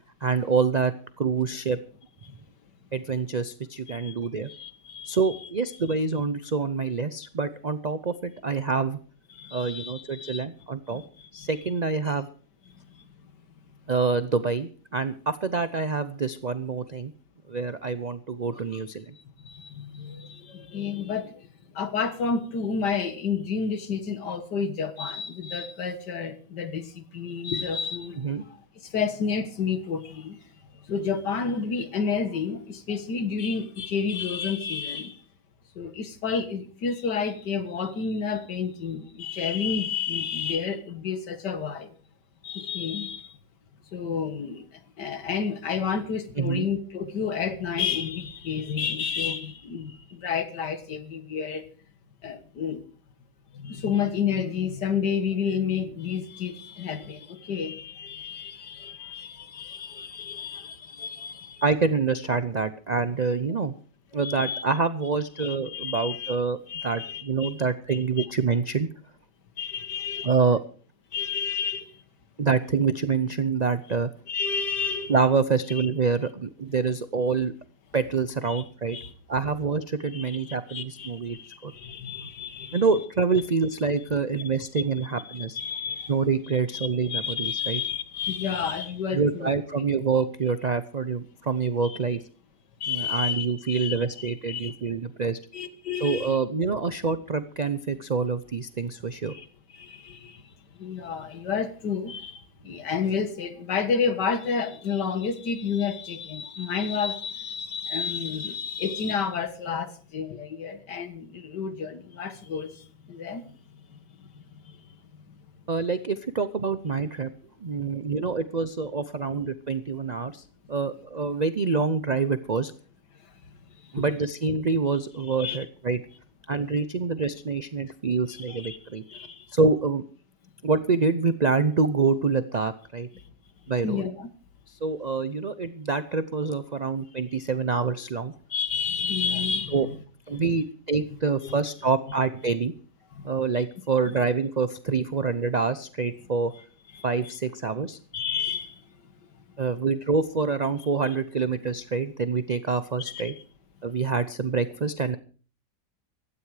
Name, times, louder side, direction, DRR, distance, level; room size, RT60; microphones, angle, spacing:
voice 1, 0.2-1.8 2.9-4.5 5.1-9.0 9.5-11.0 11.3-12.3 13.9-17.1 17.5-19.2 28.2-28.4 46.4-46.7 61.6-63.7 64.1-68.9 70.2-70.6 72.4-74.1 75.1-77.5 77.9-79.0 79.3-81.4 81.6-81.7 82.7-85.6 86.1-87.8 89.1-92.2 92.9-95.4 96.0-99.3 115.7-117.3 117.6-120.4 120.7-122.7 123.9-126.0 126.5-129.0 129.5-130.0 130.6-133.1 133.7-134.0 134.8-138.3 139.7-139.9 140.3-142.7 143.2-146.5 147.0-148.0 149.6-153.3 153.8-155.2, right 4 dB, 85° right, 12 dB, 0.3 m, -26 dB
voice 2, 4.5-5.2 9.3-10.5 10.9-11.5 19.4-21.3 21.8-28.2 28.8-30.4 30.9-35.2 35.8-41.9 42.4-43.3 43.9-44.7 45.0-51.6 52.2-52.8 53.5-61.7 64.2-64.6 65.4-66.4 66.7-67.6 67.9-68.3 69.6-70.3 71.1-71.9 74.3-75.1 75.7-75.9 78.5-78.6 78.9-79.1 80.1-82.8 85.3-86.1 86.7-89.5 91.8-92.0 92.8-94.7 95.5-96.4 99.3-99.5 99.7-100.4 100.8-113.5 124.0-124.1 125.3-125.6 128.4-128.8 129.1-129.5 133.8-134.3 138.5-139.9 140.3-140.6 141.4-141.6 143.1-143.3 146.9-147.3 148.1-148.7 153.1-153.3, left 6 dB, 75° left, 11 dB, 2.1 m, -30 dB
16.5 x 13.0 x 4.9 m, 0.39 s
omnidirectional pair, 1.8 m